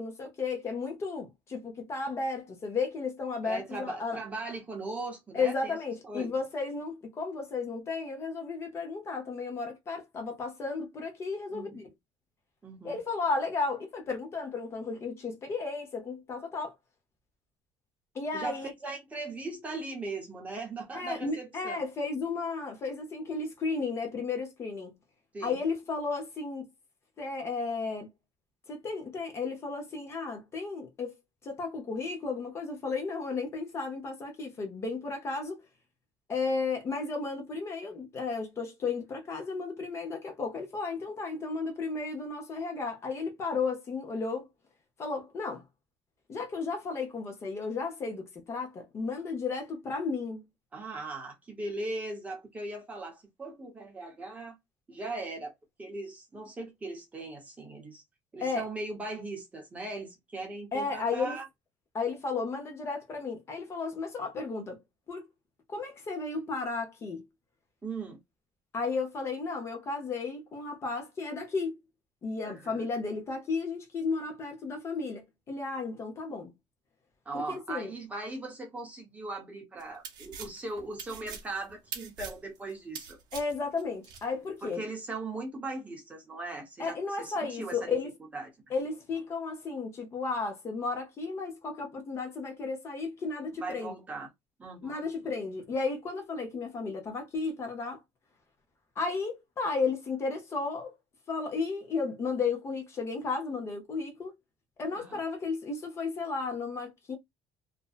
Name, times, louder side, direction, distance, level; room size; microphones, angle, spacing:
voice 1, 0.0-4.2 5.3-11.8 12.8-16.7 18.1-18.7 20.9-25.0 25.4-26.6 27.2-28.1 28.7-31.1 31.4-35.6 36.3-44.5 45.0-45.6 46.3-50.4 58.4-58.6 60.7-61.4 61.9-64.8 65.1-65.3 65.7-67.2 68.7-71.7 72.2-76.5 77.3-77.9 83.3-84.8 86.8-88.1 88.7-93.9 94.8-98.0 99.0-100.9 101.3-104.4 104.8-107.1, left 4 dB, 30° left, 0.8 m, -33 dB
voice 2, 3.4-5.8 6.0-6.3 11.5-11.8 12.6-13.0 18.3-21.8 25.3-25.6 50.7-54.5 54.9-55.5 55.8-58.0 58.3-61.5 67.8-68.2 72.4-72.9 77.3-83.2 84.6-88.0 88.3-88.5 93.5-94.3 94.6-95.0 105.0-105.2, right 2 dB, 15° right, 0.8 m, -39 dB
sound 1, 79.8-84.3, right 7 dB, 50° right, 0.7 m, -43 dB
2.6 x 2.2 x 2.4 m
cardioid pair, 145°, 9 cm